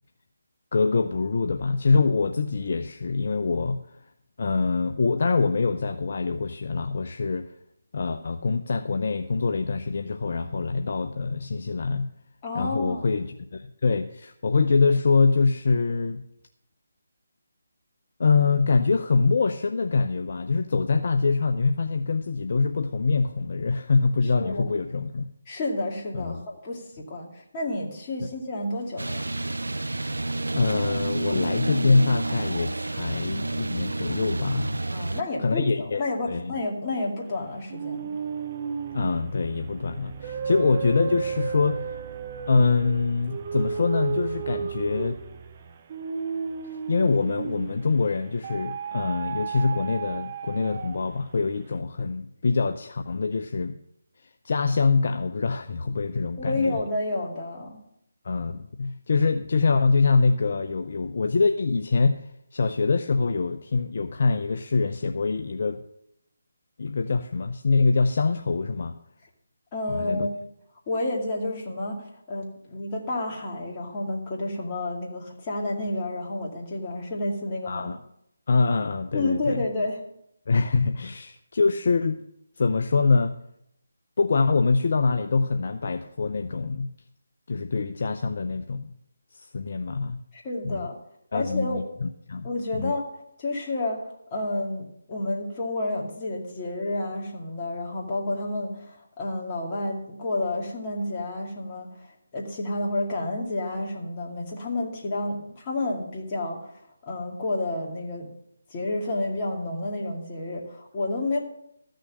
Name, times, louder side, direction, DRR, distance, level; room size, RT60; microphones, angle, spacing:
voice 1, 0.7-3.8 4.4-7.5 7.9-12.1 12.5-16.2 18.2-25.3 26.1-26.4 30.0-34.8 35.4-36.5 38.9-42.0 42.5-45.2 46.9-53.8 54.4-56.8 58.2-65.8 66.8-68.9 69.9-70.3 77.7-78.0 78.5-79.6 80.5-82.2 82.6-83.4 84.2-86.9 87.5-88.9 89.3-90.2 90.6-90.9 91.3-92.5 92.7-93.0, left 4 dB, 50° left, 7 dB, 0.6 m, -24 dB
voice 2, 12.4-13.1 24.2-24.7 25.5-29.4 34.9-38.1 40.5-40.6 56.4-57.8 69.7-70.3 70.9-77.9 79.1-80.0 90.3-91.0 91.3-91.8 92.4-93.0 93.4-106.7 107.0-108.3 108.7-111.4, left 2 dB, 25° left, -2 dB, 2.3 m, -30 dB
sound 1, 29.0-35.2, right 2 dB, 80° right, 0.4 m, -29 dB
Scary Wood, 37.7-47.9 48.4-51.2, right 6 dB, 35° right, 0.7 m, -33 dB
14.0 x 6.4 x 6.5 m, 0.77 s
figure-of-eight pair, 155°, 0 cm